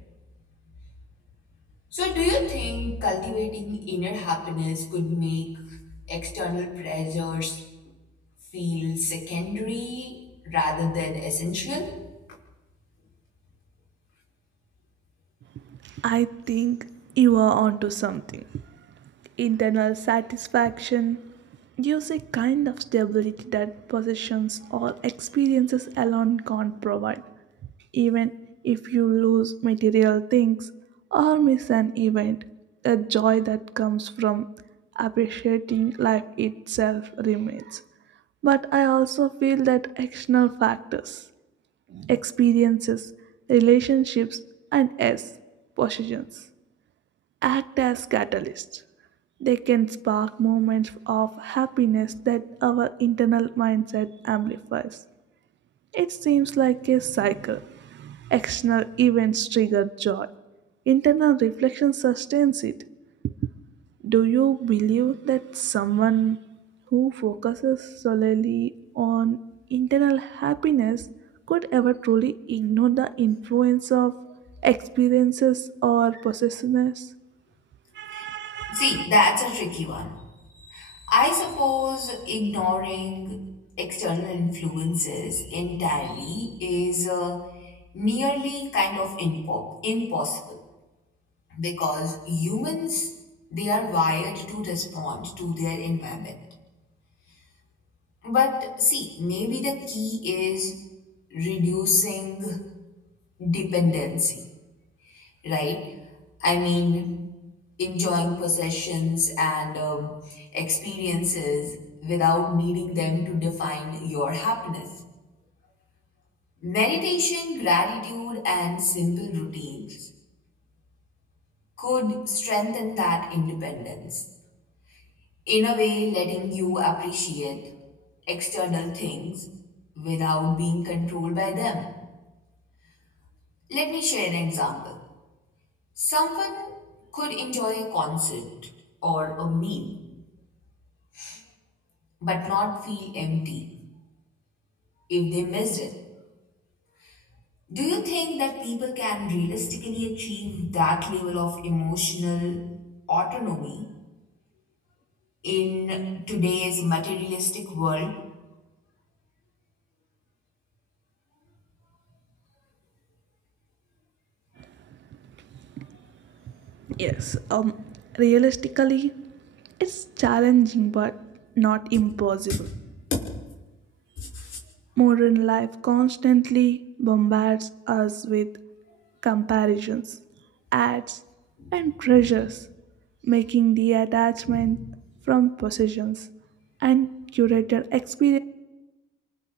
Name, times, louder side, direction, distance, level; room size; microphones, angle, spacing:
voice 1, 1.9-5.8 6.1-7.6 8.5-10.2 10.4-12.0 78.1-78.2 78.7-80.1 80.5-83.4 83.8-90.6 91.5-93.1 93.5-96.4 98.2-100.7 101.3-102.7 103.4-104.4 105.1-105.9 106.4-107.2 107.8-111.8 112.0-114.9 116.6-120.1 121.8-124.2 125.5-127.6 128.3-129.4 130.0-131.9 133.7-135.0 136.0-136.8 137.1-138.5 139.0-139.9 141.1-141.4 142.2-143.6 145.1-146.0 147.7-152.6 153.1-153.9 155.4-158.2 173.1-173.2 174.2-174.6 182.1-182.2 184.4-184.7, left 3 dB, 75° left, 5.6 m, -26 dB
voice 2, 15.8-16.8 17.2-18.4 19.4-21.2 21.8-27.2 27.9-28.3 28.6-30.7 31.1-32.4 32.8-34.5 35.0-37.8 38.4-41.2 41.9-43.1 43.5-44.4 44.7-45.2 45.8-46.2 47.4-48.6 49.4-54.9 55.9-57.6 57.9-60.3 60.9-62.7 64.0-66.4 66.9-69.4 69.7-71.0 71.5-74.1 74.6-77.1 78.0-78.9 165.8-165.9 166.9-167.7 168.1-169.1 169.8-171.1 171.6-172.6 175.0-178.5 179.2-180.0 180.7-181.2 181.7-182.6 183.2-184.8 185.3-186.3 186.8-187.1 187.3-188.4, right 11 dB, 65° right, 0.8 m, -22 dB
28.0 x 24.0 x 4.3 m
cardioid pair, 90°, 20 cm